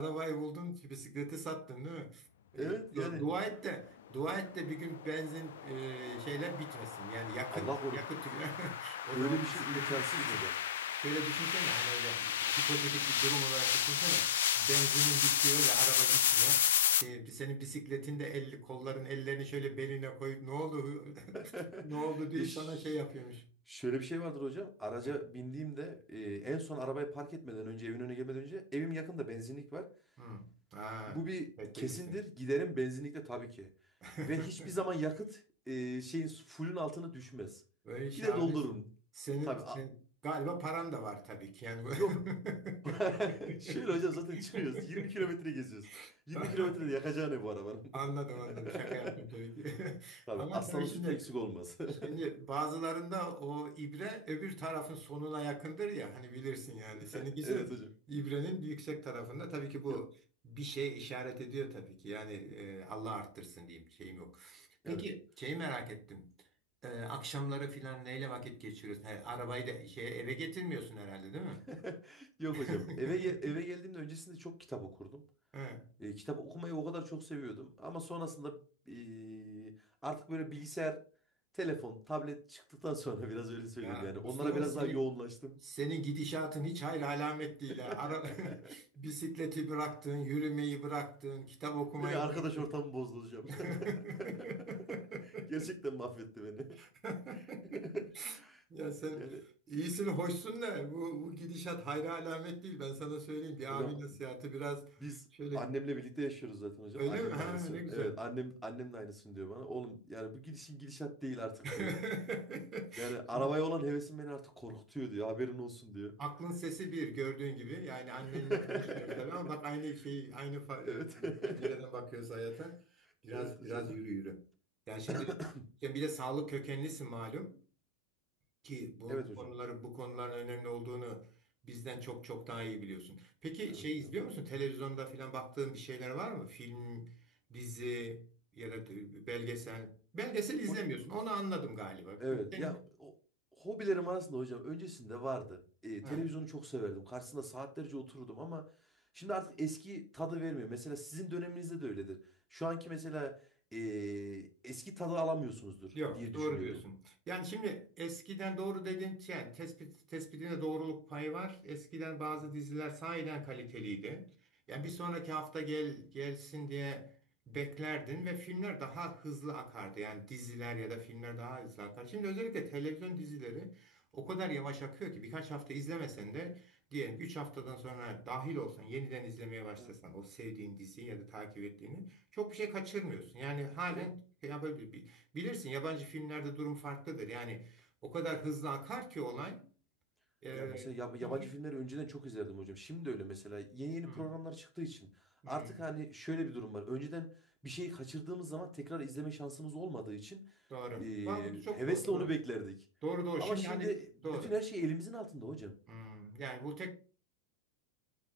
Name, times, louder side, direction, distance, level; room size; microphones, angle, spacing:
voice 1, 0.0-2.3 2.5-10.4 11.0-21.4 21.8-23.5 25.0-25.1 30.2-31.2 31.6-32.2 34.0-34.7 37.8-38.8 39.2-39.9 40.2-44.0 44.3-45.3 45.8-46.7 47.9-51.2 51.9-57.7 58.1-60.1 60.4-66.3 66.8-71.6 72.5-73.5 75.5-75.9 83.8-85.0 85.6-92.7 93.5-95.7 96.8-98.4 98.7-99.4 99.7-105.7 107.0-108.1 111.6-113.5 116.2-122.8 123.2-124.5 124.9-125.3 125.8-127.6 128.6-131.3 131.6-137.1 137.5-138.3 138.5-142.7 146.0-146.3 155.9-164.3 164.7-167.1 167.5-189.7 190.4-190.9 191.2-191.5 194.0-194.3 195.4-195.8 200.7-202.3 203.0-204.0 204.2-204.5 205.9-206.9, right 2 dB, 25° right, 1.5 m, -41 dB
voice 2, 2.5-3.2 7.5-8.0 9.1-10.5 21.3-22.1 22.4-22.7 23.7-29.9 31.1-33.7 34.2-37.6 38.1-38.8 39.5-39.8 42.0-42.1 42.8-47.9 48.5-49.2 50.3-52.2 57.0-57.9 59.9-60.0 64.8-65.0 71.7-75.2 76.0-79.7 80.0-81.0 81.5-85.6 87.7-88.7 92.0-93.9 94.6-94.7 95.5-96.8 97.7-98.6 99.1-99.4 103.7-104.0 105.0-105.2 105.5-111.9 113.0-116.1 118.2-119.2 120.8-121.8 123.3-123.9 125.1-125.6 129.1-129.5 133.7-134.1 140.7-140.8 142.2-143.1 143.6-148.7 149.1-152.2 152.5-153.4 153.7-156.8 179.8-179.9 183.9-184.1 190.5-195.1 195.5-197.3 197.6-200.4 201.0-202.8 203.4-205.7, right 1 dB, ahead, 1.4 m, -40 dB
sound 1, 5.0-17.0, left 10 dB, 60° left, 0.4 m, -32 dB
8.6 x 3.4 x 4.2 m
figure-of-eight pair, 90°, 0 cm